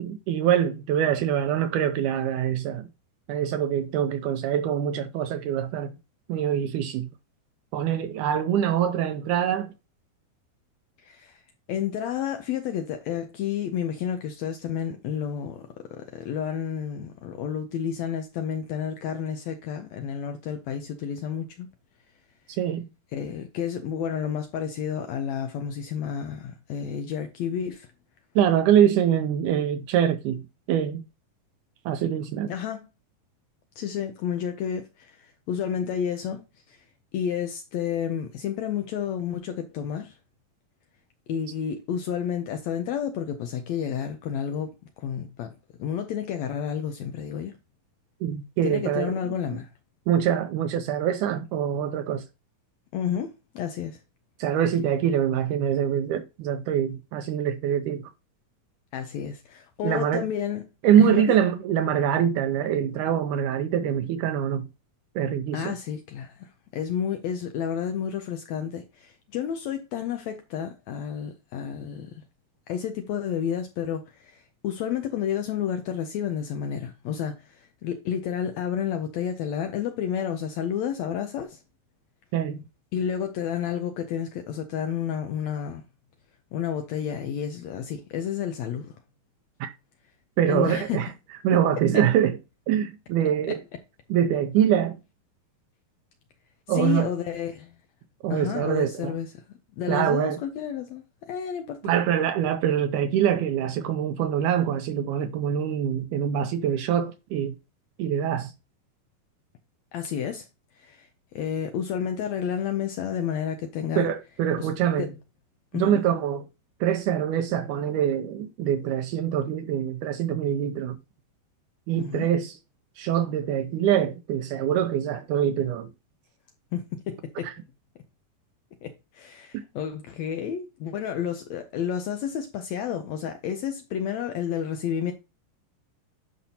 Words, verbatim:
Igual te voy a decir la verdad, no creo que la haga a esa, a esa porque tengo que conseguir como muchas cosas que va a estar muy difícil. Poner alguna otra entrada. Entrada, fíjate que te- aquí me imagino que ustedes también lo, lo han o lo utilizan, es también tener carne seca. En el norte del país se utiliza mucho, Sí, eh, que es, bueno, lo más parecido a la famosísima eh, jerky beef. claro, acá le dicen en eh, Cherokee. Eh, así le dicen acá. Ajá, sí, sí, como el jerky beef. Usualmente hay eso. Y este, siempre hay mucho, mucho que tomar. Y usualmente, hasta de entrada, porque pues hay que llegar con algo, con, pa- uno tiene que agarrar algo siempre, digo yo. Que Tiene que tener para uno algo en la mano. mucha, mucha cerveza o otra cosa. Ujú, así es, Cerveza y tequila, me imagino. Ya, ya- ya estoy haciendo el estereotipo. así es. La O mar- también, es muy rica la, la margarita, la- el trago margarita que es mexicano, ¿no? Es ah, riquísimo. sí, claro. Es muy, es, la verdad es muy refrescante. Yo no soy tan afecta al, al, a ese tipo de bebidas, pero usualmente cuando llegas a un lugar te reciben de esa manera. O sea, li- literal abren la botella, te la dan. Es lo primero, o sea, saludas, abrazas Sí. y luego te dan algo que tienes que, o sea, te dan una, una, una botella y es así. Ese es el saludo. En- Pero una botella de, de, de tequila o, sí, o no, de, o de ajá, o de cerveza. cerveza. De las Claro, dos, bueno. cualquiera de las dos. Eh, no importa. Claro, pero la, la- pero la tequila que le haces como un fondo blanco, así lo pones como en un, en un vasito de shot y, y le das. Así es. Eh, usualmente arreglan la mesa de manera que Pero, tenga, pero pues, escúchame, que, yo me ujú, tomo tres cervezas, ponele de trescientos li- de trescientos mililitros y ujú. tres shots de tequila, te aseguro que ya estoy, pero Ok. Bueno, los, eh, los haces espaciado. O sea, ese es primero el del recibimiento.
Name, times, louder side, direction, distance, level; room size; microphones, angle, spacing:
voice 1, 0.0-2.9 3.3-5.9 6.3-7.1 7.7-9.7 22.5-22.9 28.4-30.4 30.7-31.0 31.9-32.5 48.2-49.6 50.1-52.2 54.4-58.0 59.8-60.3 60.8-64.7 65.2-65.7 82.3-82.6 89.6-89.7 90.4-91.1 91.4-92.4 92.7-93.6 94.1-95.0 96.7-97.1 98.2-99.1 99.9-100.4 101.8-107.6 108.0-108.5 114.0-115.1 115.7-116.4 116.8-121.0 121.9-122.6 123.0-125.9 127.4-127.5, right 9 dB, 80° right, 1.9 m, -24 dB
voice 2, 11.0-11.4 11.7-21.7 23.1-27.9 32.5-32.8 33.8-36.8 37.1-40.2 41.3-45.5 45.8-47.5 48.6-49.7 52.9-54.0 58.9-60.6 61.0-61.3 65.5-72.1 72.7-81.6 82.9-85.8 86.5-88.9 90.5-91.0 96.7-97.7 98.3-101.9 109.9-110.5 110.8-111.1 111.3-114.1 114.6-114.7 115.0-115.1 115.7-116.0 122.0-122.3 126.7-127.5 128.8-135.1, left 8 dB, 90° left, 1.5 m, -31 dB
10.0 x 5.2 x 2.8 m
omnidirectional pair, 4.0 m